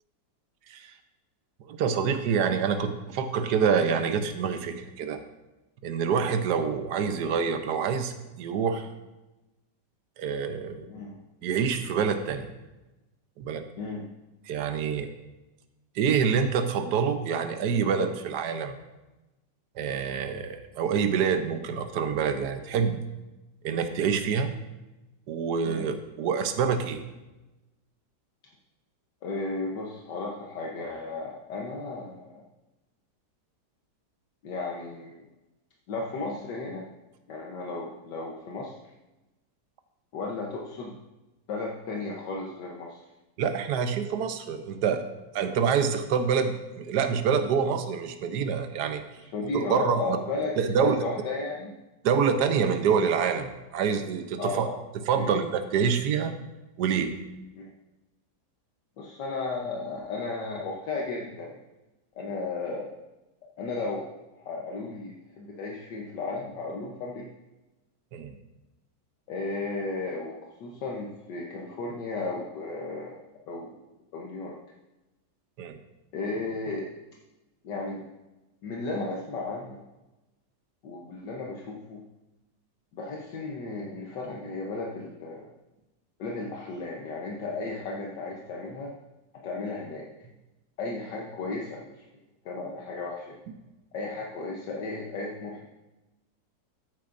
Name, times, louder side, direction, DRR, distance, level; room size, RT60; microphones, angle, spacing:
voice 1, 1.7-5.2 5.8-8.9 10.2-10.9 11.4-12.5 13.4-13.6 14.5-15.1 15.9-18.7 19.8-23.0 23.6-24.5 25.3-27.0 43.4-45.1 45.3-49.0 49.5-50.2 50.6-51.0 52.0-54.7 55.1-56.4 56.8-57.1 68.1-68.4 75.6-75.8, right 6 dB, 70° right, 8 dB, 1.3 m, -26 dB
voice 2, 10.9-11.2 13.8-14.1 25.6-25.9 29.2-32.4 34.4-35.3 35.9-36.8 37.3-38.8 40.1-41.0 41.5-43.0 49.2-51.7 54.4-54.8 55.1-55.3 57.5-57.7 59.0-61.6 62.1-62.9 63.6-64.1 64.3-67.2 69.3-73.2 73.5-73.8 74.1-74.5 76.1-76.9 77.6-78.0 78.6-79.8 80.8-82.0 82.9-85.5 86.2-88.9 89.4-90.0 90.8-92.0 92.4-93.4 93.9-95.7, left 3 dB, 80° left, -2 dB, 1.7 m, -34 dB
13.5 x 9.3 x 2.6 m, 1.1 s
omnidirectional pair, 1.9 m